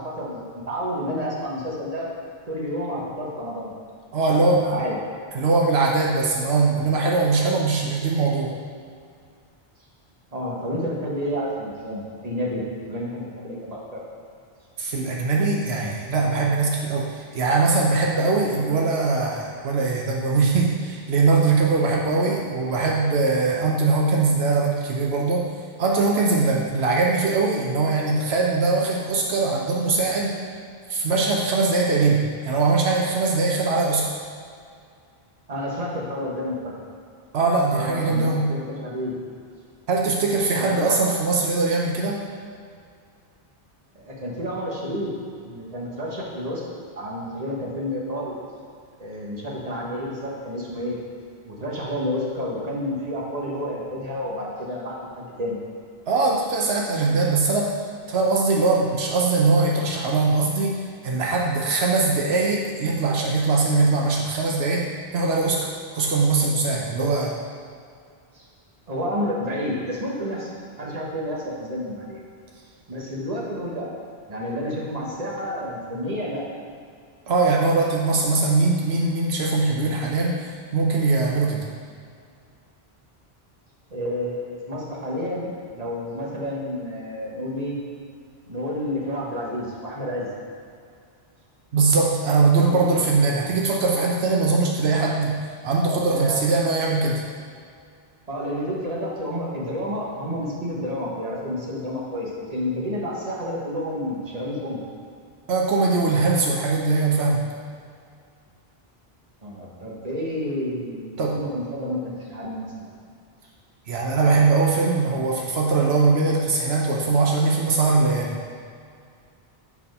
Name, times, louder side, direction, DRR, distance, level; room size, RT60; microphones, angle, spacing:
voice 1, 0.0-2.1 2.5-3.7 4.2-5.0 10.3-14.0 35.5-36.7 37.7-39.2 40.6-41.0 43.9-45.1 45.4-46.6 47.0-48.4 49.0-51.0 51.4-55.6 67.0-67.1 68.3-68.4 68.9-70.5 70.8-72.2 72.9-73.9 74.3-76.4 83.9-87.8 88.5-90.3 92.6-92.9 96.1-96.4 98.3-104.9 109.4-112.9, equal, 40° right, -4 dB, 1.4 m, -30 dB
voice 2, 4.1-4.8 5.3-8.5 14.8-25.4 25.8-30.3 30.9-34.1 37.3-38.5 39.9-42.2 56.1-57.7 58.1-64.9 65.1-65.6 65.9-67.3 77.3-80.4 80.7-81.7 91.7-95.4 95.6-97.2 105.5-107.4 111.2-111.4 113.9-118.3, right 3 dB, 85° right, -1 dB, 1.0 m, -21 dB
7.1 x 4.3 x 5.4 m, 2.2 s
omnidirectional pair, 1.0 m